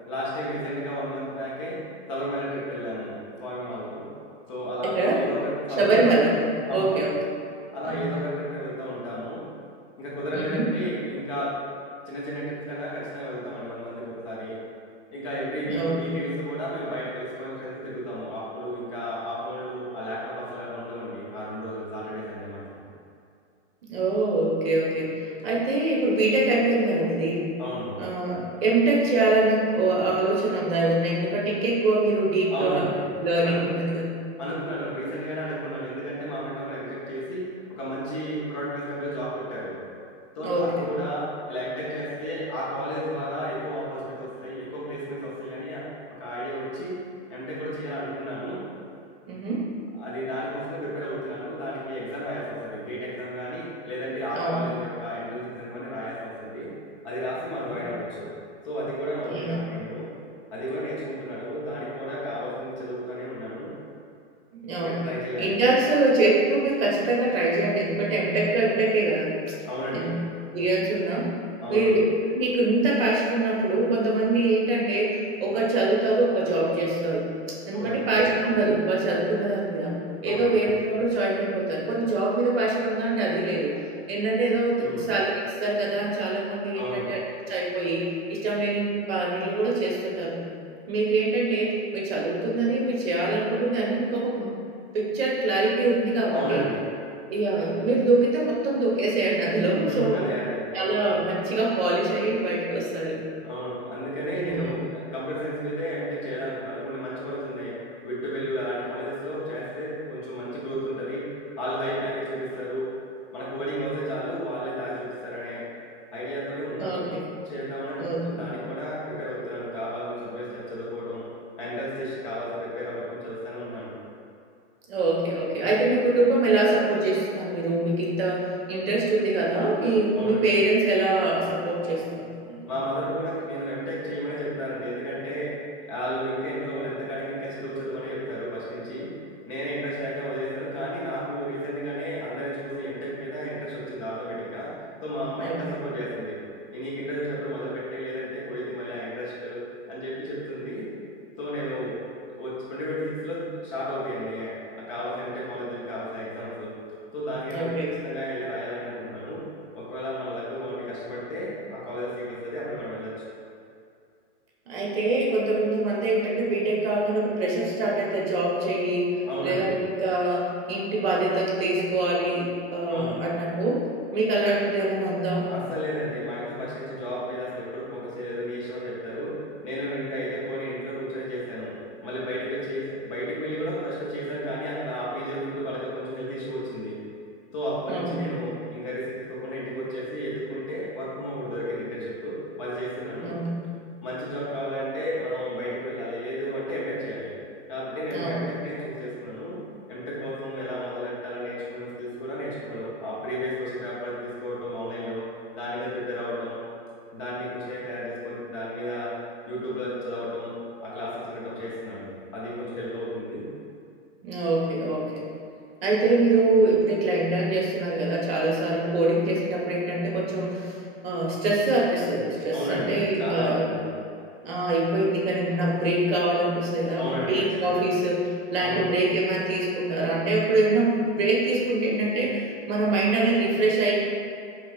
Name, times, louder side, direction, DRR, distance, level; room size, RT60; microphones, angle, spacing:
voice 1, 0.1-1.8 2.1-4.0 4.5-6.1 6.7-7.0 7.7-9.4 10.0-11.6 12.1-14.6 15.1-22.8 27.6-28.0 32.5-33.0 33.4-33.6 34.4-39.7 40.4-47.0 47.3-48.6 49.9-56.7 57.0-58.3 58.6-60.1 60.5-63.7 64.8-65.6 69.6-70.1 71.6-72.1 77.7-78.1 80.3-80.6 84.7-85.1 86.8-87.1 96.3-96.8 99.8-100.7 103.4-107.8 108.0-111.3 111.6-112.9 113.3-115.6 116.1-117.2 117.4-121.2 121.6-123.9 130.1-130.5 132.7-135.5 135.9-139.1 139.5-144.7 145.0-146.4 146.7-149.6 149.9-150.8 151.4-152.0 152.4-156.7 157.1-157.8 158.0-159.4 159.7-163.1 169.2-169.8 172.9-173.2 175.5-179.3 179.6-181.7 182.0-187.0 187.5-193.4 194.0-197.3 197.7-199.6 199.9-205.3 205.5-206.6 207.1-209.2 209.5-212.1 212.3-213.5 222.5-223.8 227.0-227.8 228.6-228.9, equal, 30° left, -7 dB, 0.6 m, -32 dB
voice 2, 4.8-5.2 5.8-7.1 7.8-8.1 10.3-10.6 15.7-16.2 23.9-27.4 27.9-32.9 33.2-34.1 40.4-40.9 49.3-49.6 54.3-54.6 57.7-57.8 59.3-59.6 64.5-64.9 65.4-69.5 69.9-70.1 70.5-71.2 71.7-72.0 72.3-77.3 77.7-80.0 80.2-83.7 84.1-87.2 87.5-88.0 88.3-90.4 90.9-94.5 94.9-96.6 97.3-100.3 100.7-103.2 104.4-104.7 116.8-117.3 118.0-118.5 124.9-132.7 145.4-145.8 157.5-157.9 164.7-169.2 169.4-173.8 174.1-175.5 187.9-188.3 193.2-193.7 198.1-198.4 214.2-215.2 215.8-220.7 221.0-223.7 224.4-228.2 228.5-233.9, right 2 dB, 60° right, -3 dB, 1.0 m, -24 dB
4.6 x 3.0 x 2.4 m, 2.3 s
hypercardioid pair, 160°, 35 cm